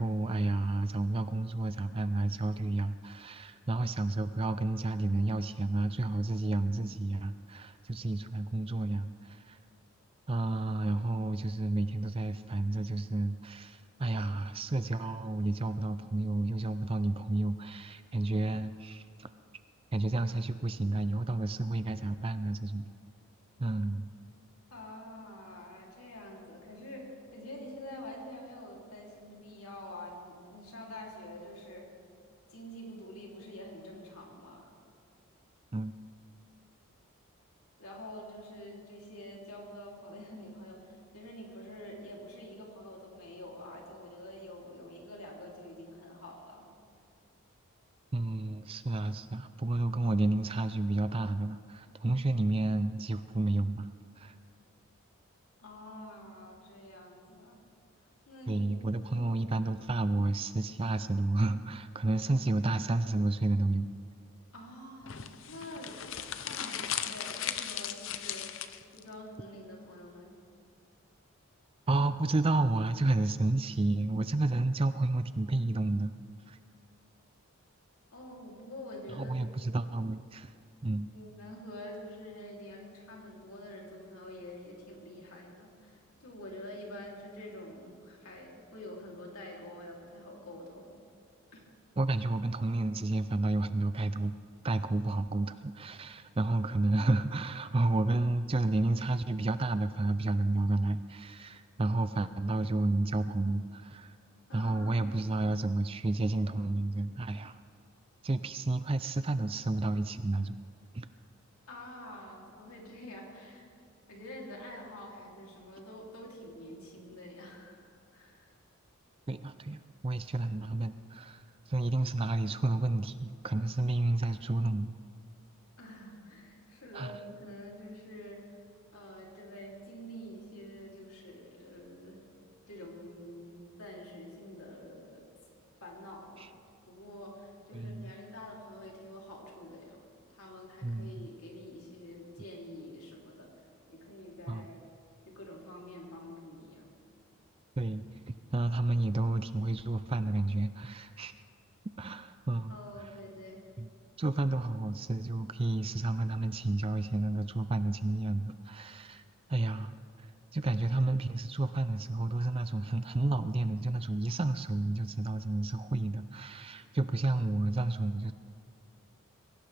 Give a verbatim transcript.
后哎呀找不到工作咋办啊，焦虑呀。然后想着不要跟家里人要钱啊，最好自己养自己呀，就自己出来工作呀。啊，然后就是每天都在烦着，就是，哎呀，社交也交不到朋友，又交不到女朋友，感觉感觉这样下去不行啊，以后到了社会该咋办啊？这种，嗯。啊，这样子。可是我觉得你现在完全没有担心的必要啊！你你上大学就是经济不独立，不是也很正常吗？嗯。然后就是这些交不到朋友、女朋友，其实你不是也不是一个朋友都没有啊，就我觉得有有一个两个就已经很好了。嗯，是啊是啊，不过都跟我年龄差距比较大的了，同学里面几乎没有吧。啊，这样子。那对，我的朋友一般都大我十几二十多，可能甚至有大三十多岁的都有。啊，那那很不错哎，为什么就是不招同龄的朋友们？啊、不知道啊，就很神奇，我这个人交朋友挺被动的，哦，不过我觉然后我也不知得道他们，嗯。你能和就是年龄差很多的人做朋友也也挺厉害的。就我觉得一般就这种还会有很多代沟呀，不太好沟通。我感觉我跟同龄人之间反倒有很多代沟，代沟不好沟通，然后可能我跟就是年龄差距比较大的反而比较能聊得来，然后反倒就能交朋友，然后我也不知道要怎么去接近同龄人，哎呀，就平时一块吃饭都吃不到一起的那种。啊，怎么会这样？我觉得你的爱好感觉什么都都挺年轻的呀。对呀对呀，我也觉得很纳闷，这一定是哪里出了问题，可能是命运在捉弄我。是的，你可能就是呃正在经历一些就是呃这种暂时性的烦恼吧。不过就是对，年龄大的朋友也挺有好处的呀，他们还可嗯，以给你一些建议什么的，也可以啊，在就各种方面帮助你呀。对，然后他们也都挺会做饭的感觉，嗯。哦，对对。做饭都好好吃，就可以时常跟他们请教一些那个做饭的经验了。哎呀，就感觉他们平时做饭的时候都是那种很很老练的，就那种一上手你就知道真的是会的，就不像我这种就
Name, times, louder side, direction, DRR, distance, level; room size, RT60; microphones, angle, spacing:
voice 1, 0.0-9.6 10.3-19.3 19.9-22.9 23.6-24.1 35.7-35.9 48.1-53.9 54.2-54.3 58.5-63.9 71.9-76.1 76.5-76.6 79.2-80.5 80.8-81.1 92.0-94.3 94.6-104.1 104.5-107.6 108.2-110.6 110.9-111.1 119.3-124.9 126.9-127.1 137.7-138.1 140.8-141.3 144.5-144.7 147.8-151.3 152.0-152.8 153.8-153.9 154.2-159.2 159.5-160.3 160.5-168.3, right 2 dB, 25° right, 12 dB, 0.4 m, -31 dB
voice 2, 24.7-31.9 32.5-34.7 37.8-46.7 55.6-57.6 58.3-58.6 59.1-59.3 64.5-66.0 66.4-70.3 78.1-79.5 81.1-91.0 91.5-91.6 104.5-105.1 111.7-113.6 114.1-118.6 125.8-128.6 128.9-132.2 132.7-135.3 135.8-136.6 136.9-140.0 140.3-143.5 143.9-144.8 145.2-146.9 152.7-153.6, left 1 dB, 80° left, -1 dB, 3.2 m, -47 dB
sound 1, 65.0-69.0, left 9 dB, 60° left, 0.7 m, -37 dB
22.5 x 17.5 x 3.4 m, 2.3 s
head